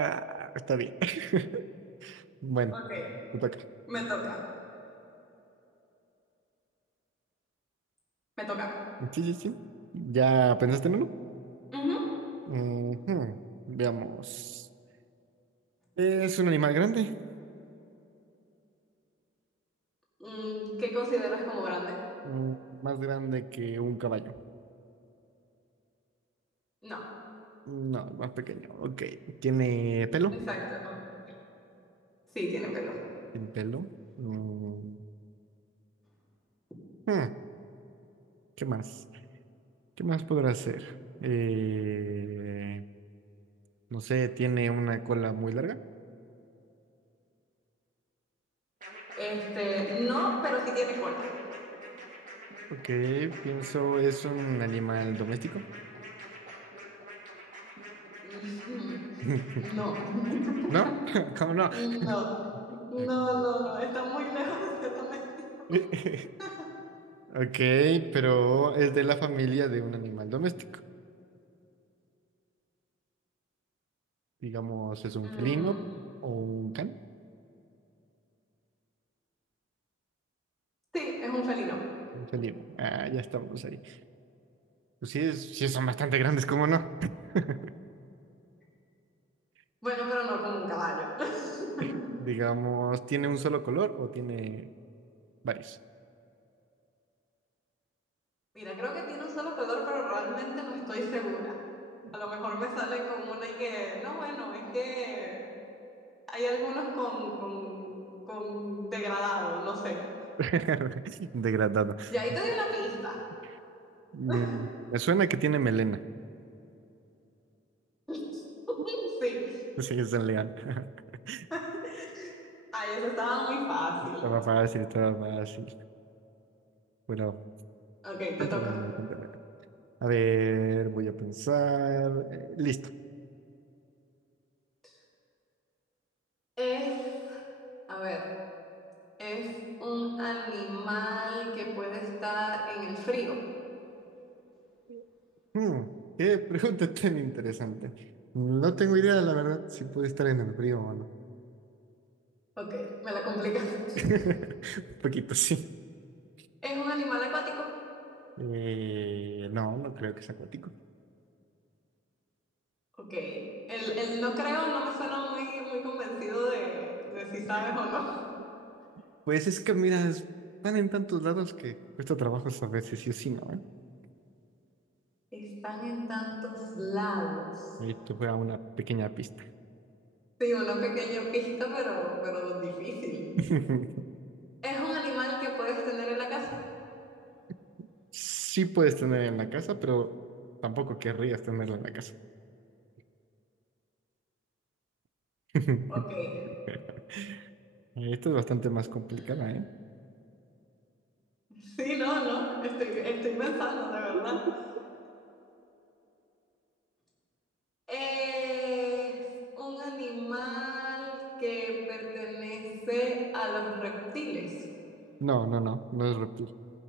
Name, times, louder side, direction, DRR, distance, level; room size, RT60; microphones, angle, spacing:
voice 1, 0.0-1.6 2.0-2.8 3.3-3.6 9.0-9.6 9.9-11.1 12.5-13.4 13.7-14.6 16.0-17.1 22.2-24.3 27.7-30.4 33.3-33.9 34.2-35.0 37.1-37.4 38.6-38.9 40.0-40.9 41.2-42.8 43.9-45.8 52.7-55.6 59.2-59.7 60.7-62.1 63.0-63.1 63.3-63.4 65.7-66.3 67.3-70.6 74.4-75.7 76.2-77.0 82.1-84.0 85.0-87.7 91.8-94.7 95.4-95.8 102.0-102.2 110.4-112.1 114.1-116.0 119.8-120.9 121.3-121.5 124.2-125.7 127.1-127.4 128.4-129.3 130.0-132.9 144.9-145.0 145.5-148.0 148.3-151.1 154.0-155.7 158.4-160.7 167.5-167.8 169.3-170.2 170.6-173.6 177.8-179.3 183.4-184.1 187.8-187.9 188.1-190.2 190.6-192.1 195.5-196.0 196.7-196.8 197.1-197.4 198.0-199.7 215.2-216.5, right 6 dB, 75° right, 17 dB, 0.3 m, -29 dB
voice 2, 2.7-3.1 3.9-4.4 8.4-8.8 11.7-12.1 20.2-22.0 26.8-27.1 30.3-30.9 32.3-33.0 49.2-51.3 58.2-59.0 59.6-61.0 61.7-62.3 62.7-65.2 66.4-66.7 75.2-75.9 80.9-81.8 89.8-91.9 98.5-101.6 102.1-105.5 106.3-110.0 112.1-113.2 114.3-114.6 118.1-119.6 121.5-122.3 122.7-124.3 128.0-128.8 136.6-137.5 137.9-138.3 139.2-143.4 152.6-154.0 156.6-157.7 163.0-163.4 163.7-168.4 175.3-177.6 180.4-183.3 184.6-186.6 195.9-196.4 199.3-199.5 201.5-204.4 207.9-209.2 209.6-214.5, equal, ahead, -6 dB, 2.5 m, -33 dB
sound 1, 48.8-60.8, right 1 dB, 40° right, 2.1 m, -46 dB
17.5 x 6.0 x 5.5 m, 2.9 s
head